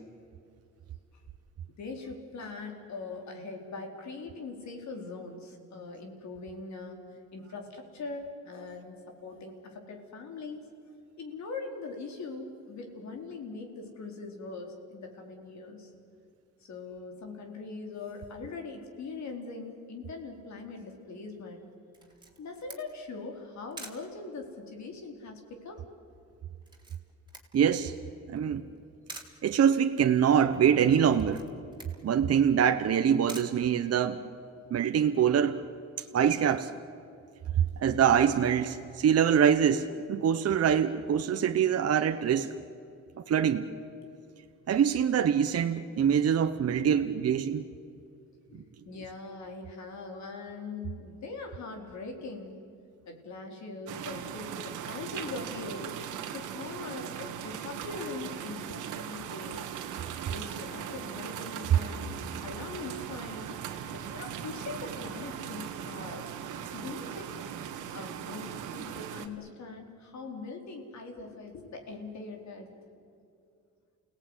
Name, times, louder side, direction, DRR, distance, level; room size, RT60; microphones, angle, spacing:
voice 1, 1.7-10.7 11.2-15.9 16.6-21.6 22.4-25.8 44.0-44.1 48.4-52.5 53.1-56.0 56.3-59.6 60.2-62.1 62.4-63.6 63.9-66.3 66.7-67.3 67.9-72.7, left 3 dB, 65° left, 3 dB, 4.3 m, -41 dB
Camera, 21.9-34.4, right 2 dB, 15° right, 3.6 m, -51 dB
voice 2, 27.5-28.0 28.3-28.6 29.4-31.4 32.0-34.2 34.7-35.6 36.1-36.7 37.8-42.5 43.3-43.7 44.7-47.6 48.5-48.6, right 8 dB, 55° right, 7 dB, 1.1 m, -24 dB
sound 1, 53.9-69.3, right 9 dB, 90° right, 1.7 m, -39 dB
29.0 x 18.0 x 9.9 m, 2.5 s
cardioid pair, 90°, 30 cm